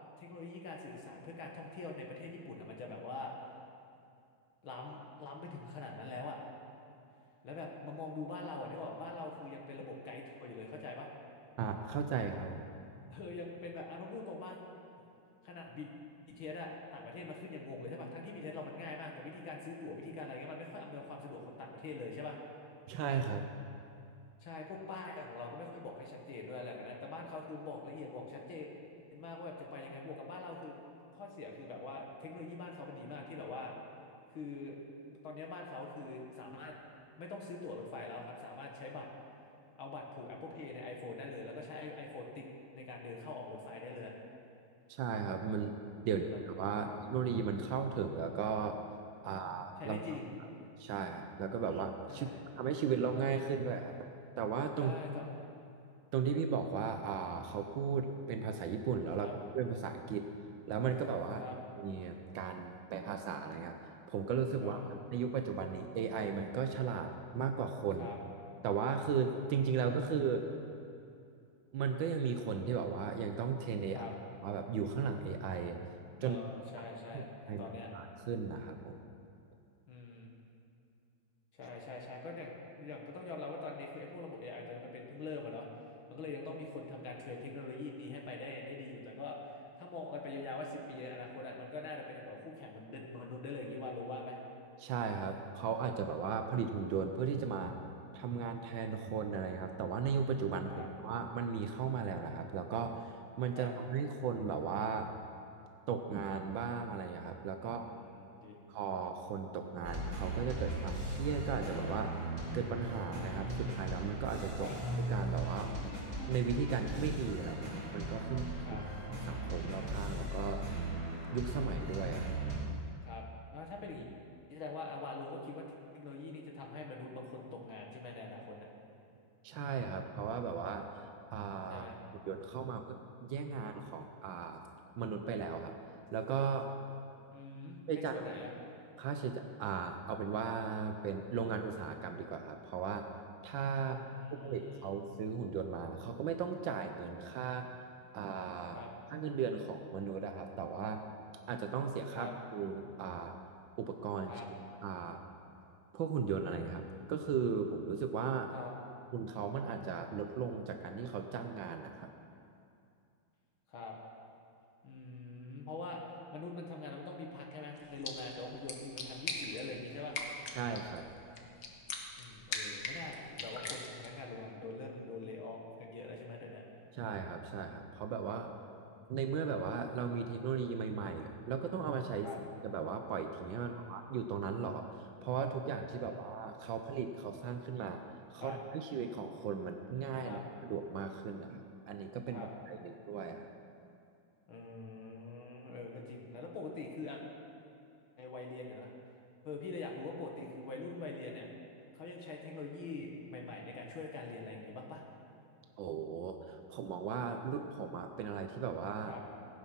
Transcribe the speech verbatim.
เทคโนโลยีการสื่อสารเพื่อการท่องเที่ยวในประเทศญี่ปุ่นมันจะแบบว่าล้ำล้ำไปถึงขนาดนั้นแล้วอะแล้วแบบมามองดูบ้านเราอะที่ว่าบ้านเราคือยังเป็นระบบไกด์ทัวร์อยู่เลยเข้าใจปะอ่าเข้าใจครับเออยังเป็นแบบอารมณ์พูดตรงบ้านขนาดบีทีเอสอะต่างประเทศมาขึ้นยังงงเลยใช่ปะทั้งที่บีทีเอสเรามันง่ายมากแต่วิธีการซื้อตั๋ววิธีการอะไรเงี้ยมันไม่ค่อยอำนวยความสะดวกของต่างประเทศเลยใช่ปะใช่ครับใช่พวกป้ายของเราก็ไม่ค่อยบอกให้ชัดเจนด้วยอะไรแบบนั้นแต่บ้านเขาคือบอกละเอียดบอกชัดเจนมากว่าแบบจะไปยังไงบวกกับบ้านเราคือข้อเสียคือแบบว่าเทคโนโลยีบ้านเขามันดีมากที่แบบว่าคือตอนนี้บ้านเขาคือสามารถไม่ต้องซื้อตั๋วรถไฟแล้วครับสามารถใช้บัตรเอาบัตรผูก Apple Pay ใน iPhone ได้เลยแล้วก็ใช้ iPhone ติดในการเดินเข้าออกรถไฟได้เลยใช่ครับมันเดี๋ยวแบบว่าเทคโนโลยีมันเข้าถึงแล้วก็อ่าใช้เราได้จริงใช่แล้วก็แบบว่าชีวิตใช่ทำให้ชีวิตเราง่ายขึ้นด้วยครับแต่ว่าตรงใช่ครับตรงที่พี่บอกว่าอ่าเขาพูดเป็นภาษาญี่ปุ่นแล้วเราพูดเป็นภาษาอังกฤษแล้วมันก็แบบว่าครับมีการแปลภาษาอะไรครับผมก็รู้สึกว่าครับในยุคปัจจุบันนี้ เอ ไอ มันก็ฉลาดมากกว่าคนครับแต่ว่าคือจริงๆแล้วก็คือมันก็ยังมีคนที่แบบว่ายังต้องเทรน เอ ไอ ครับว่าแบบอยู่ข้างหลัง เอ ไอ จเอนอใช่ใช่ไอตอนมันเนี้ยฉลาดขึ้นนะครับผมอืม ใช่ใช่ใช่ก็อย่างอย่างก็ต้องยอมรับว่าตอนนี้คือไอ้พวกระบบ เอ ไอ ตอนนี้มันเป็นเพิ่งเริ่มอะเนาะมันก็เลยยังต้องมีคนทำการเทรนเทคโนโลยีนี้ให้ไปได้ได้ดีอยู่แต่ก็ถ้ามองกันไปยาวๆว่าสิบปีในอนาคตอะมันก็น่าจะเป็นแบบคู่แข่งมันเดินมนุษย์ได้เลยอย่างนี้ว่ารู้ว่าไหมใช่ครับเขาอาจจะแบบว่าผลิตหุ่นยนต์เพื่อที่จะมาทำงานแทนคนอะไรครับแต่ว่าในยุคปัจจุบันผมว่ามันมีเข้ามาแล้วนะครับแล้วก็มันจะทำให้คนแบบว่าตกงานบ้างอะไรอย่างเงี้ยครับแล้วก็พอคนตกงานเขาก็จะเกิดความเครียดก็อาจจะแบบว่าเกิดปัญหานะครับสุดท้ายแล้วมันก็อาจจะจบด้วยการแบบว่าในวิธีการที่ไม่ดีนะครับมันก็ขึ้นครับสังคมรอบข้างแล้วก็ยุคสมัยด้วยอะครับครับแล้วถ้าเป็นอย่างนี้แสดงว่าวารุก็คิดว่าเทคโนโลยีนี้จะทำให้มนุษย์บางคนตกงานใช่ไหมในอนาคตนะใช่ครับเพราะว่าแบบว่าอ่าใช่ไหมหุ่นยนต์เข้ามาเพื่อแย่งงานของอ่ามนุษย์ไปแล้วครับแล้วก็อืมใช้ในจ่ายส่วนไหนอะค่าใช้จ่ายอ่าเอาเป็นว่าเป็นโรงงานอุตสาหกรรมดีกว่าครับเพราะว่าถ้าอืผู้ผลิตเขามซื้อหุ่นยนต์มาเขาก็ไม่ต้องจ่ายเงินค่าอ่าครับค่าเงินเดือนของมนุษย์นะครับแต่ว่าอาจจะต้องเสียค่าครับคืออ่าอุปกรณ์ครับอ่าพวกหุ่นยนต์อะไรครับก็คือผมรู้สึกว่าครับทุนเขามันอาจจะลดลงจากการที่เขาจ้างงานนะครับครับอืมเพราะว่ามนุษย์มันทำงานมันต้องมีพักใช่ไหมในโรงงานแต่ว่าหุ่นยนต์คือมันทำยี่สิบสี่อะไรอย่างนี้ใช่ป่ะ ใช่ครับอืมเออไม่น่าแบบว่าคนพนักงานโรงงานโดนเริ่มโดนเล y o ออฟกันเยอะแล้วใช่ไหมเดี๋ยวนี้ใช่ครับใช่ครับเพราะแบบว่าในเมื่อแบบว่าเรามีเทคโนโลยีใหม่ๆเราก็ต้องเอามาใช้สิครับจะแบบว่าปล่อยทิ้งให้มันแบบว่าอยู่ตรงนั้นหรอเพราะว่าทุกอย่างที่แบบว่าเขาผลิตเขาสร้างขึ้นมาคเขารับทำให้ชีวิตของคนมันง่ายและครับสะดวกมากขึ้นนะครับอันนี้ก็เป็นครับปัจจัยหนึ่งด้วยอะอืมเออก็จริงนะแล้วปกติคืออ่ะในวัยเรียนเนี่ยนะเออพี่เลยอยากรู้ว่าปกติคือวัยรุ่นวัยเรียนเนี่ยเขายังใช้เทคโนโลยีใหม่ๆในการช่วยการเรียนอะไรอย่างนี้บ้างปะโอ้ผมมองว่ารุ่นผมอะเป็นอะไรที่แบบว่าครับ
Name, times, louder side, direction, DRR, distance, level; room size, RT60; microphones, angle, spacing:
voice 1, 0.2-3.4 4.6-6.4 7.4-11.1 13.1-14.6 15.4-15.9 16.3-22.4 24.4-28.7 29.1-30.8 31.1-33.7 34.3-34.8 35.1-36.8 37.2-39.1 39.8-42.5 42.7-44.2 46.1-46.4 46.8-46.9 49.2-50.3 52.1-52.4 54.8-55.2 59.2-59.3 61.4-61.6 64.6-65.0 68.0-68.2 73.9-74.1 76.2-77.9 79.9-80.3 81.5-85.7 86.1-94.4 100.7-100.9 103.5-103.7 107.6-108.7 114.6-114.8 118.6-118.8 123.0-123.2 123.5-124.1 124.5-125.6 125.9-128.7 131.7-132.0 137.3-138.5 143.8-144.9 148.7-148.9 152.1-152.3 154.3-154.5 158.5-158.7 163.7-164.0 164.8-166.0 166.3-170.2 172.2-176.6 182.2-182.4 183.6-184.0 186.2-186.3 188.4-188.6 190.2-190.4 192.3-192.5 194.5-197.2 198.2-198.9 199.4-201.5 201.9-205.0 209.1-209.2, left 3 dB, 80° left, 0 dB, 2.3 m, -44 dB
voice 2, 11.6-12.7 22.9-23.5 44.9-45.8 46.0-48.8 49.2-50.0 50.8-52.3 52.6-54.1 54.4-54.9 56.1-59.3 59.5-60.3 60.7-61.4 61.8-68.1 68.6-70.5 71.7-74.1 74.4-75.8 76.2-76.4 76.8-76.9 77.1-77.2 77.5-79.0 94.8-97.8 98.1-105.1 105.9-107.9 108.7-112.2 112.5-114.7 115.1-115.7 116.3-118.8 119.3-120.6 121.3-122.4 129.4-131.9 132.3-134.6 135.0-135.7 136.1-136.7 137.9-138.2 139.0-143.1 143.4-144.0 144.3-147.7 148.1-148.8 149.1-151.0 151.5-153.4 153.8-154.3 154.8-155.2 155.9-158.5 159.1-162.1 170.5-171.0 176.9-178.5 179.1-182.3 182.6-188.0 188.3-193.5 205.8-209.1, right 6 dB, 70° right, 6 dB, 1.4 m, -36 dB
sound 1, 109.8-122.6, right 1 dB, 40° right, 4.1 m, -38 dB
sound 2, 167.8-174.3, left 3 dB, 60° left, 1.8 m, -43 dB
17.0 x 9.5 x 5.8 m, 2.5 s
omnidirectional pair, 2.2 m